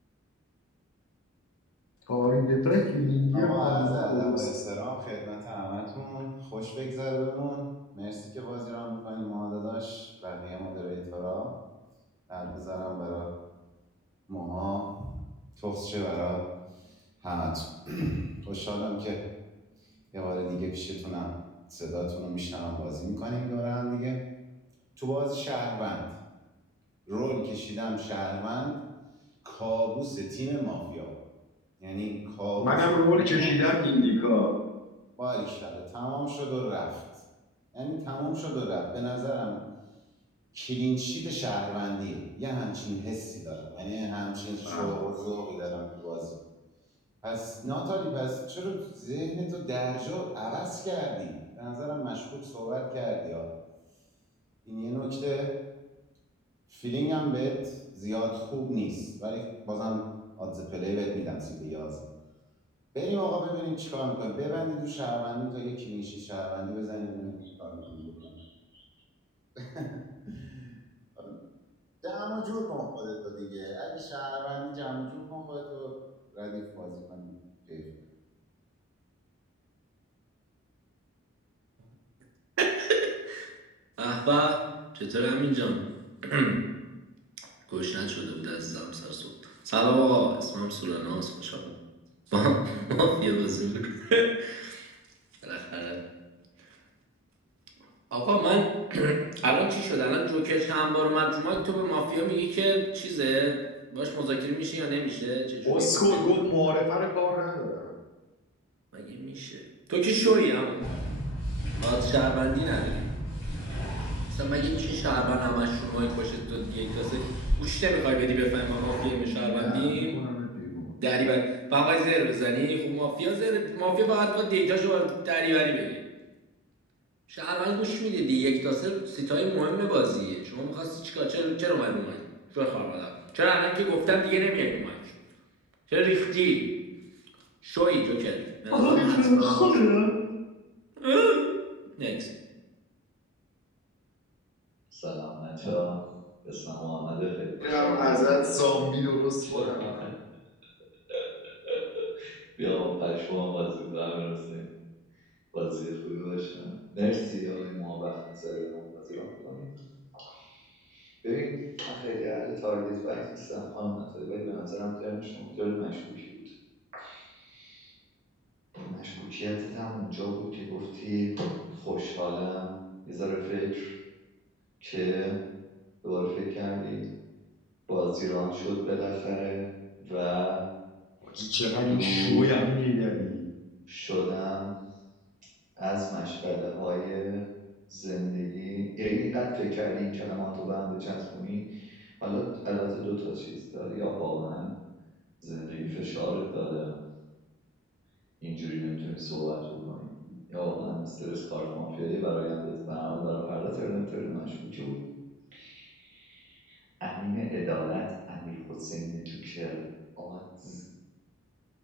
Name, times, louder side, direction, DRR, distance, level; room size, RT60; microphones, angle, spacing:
voice 1, 2.1-4.6 32.6-34.5 44.6-44.9 105.6-107.9 119.3-120.9 138.7-140.2 147.6-150.0 181.3-183.5, left 1 dB, 85° left, -1 dB, 0.5 m, -25 dB
voice 2, 3.3-7.7 7.9-11.5 12.3-13.3 14.3-15.2 15.6-16.4 16.8-16.9 17.2-19.2 20.1-21.3 21.7-24.2 25.0-26.0 27.1-28.8 29.4-31.1 31.8-32.9 33.1-33.8 35.2-37.0 37.7-39.6 40.5-46.3 47.2-53.4 54.7-55.5 56.7-60.0 60.4-62.0 62.9-68.3 69.6-69.9 70.3-70.8 71.2-71.4 72.0-75.9 76.3-77.3 77.7-77.8, right 1 dB, 15° right, -3 dB, 0.4 m, -34 dB
voice 3, 82.6-83.0 83.3-83.5 84.0-84.6 84.9-85.8 86.2-86.6 87.7-91.7 92.3-94.9 95.4-96.0 98.1-103.6 103.9-106.2 108.9-109.6 109.9-110.8 111.8-113.1 114.3-117.2 117.6-120.1 120.9-126.0 127.3-132.2 132.5-135.0 135.9-136.7 137.6-139.7 141.0-141.6 142.0-142.3, right 2 dB, 75° right, 2 dB, 0.4 m, -27 dB
sound 1, 110.8-119.1, equal, 55° left, 1.0 m, -34 dB
voice 4, 144.9-146.0 146.4-148.6 149.4-150.1 151.1-151.2 151.6-154.6 155.5-159.7 160.1-166.0 166.2-166.4 166.9-167.9 168.7-172.7 173.1-173.9 174.8-175.4 176.0-177.0 177.9-179.7 180.0-180.6 181.9-182.4 183.9-184.7 185.8-187.4 187.9-194.7 195.4-196.9 198.4-205.0 205.5-209.8 210.2-210.9, equal, 35° right, -7 dB, 0.9 m, -33 dB
2.5 x 2.3 x 2.4 m, 1.1 s
head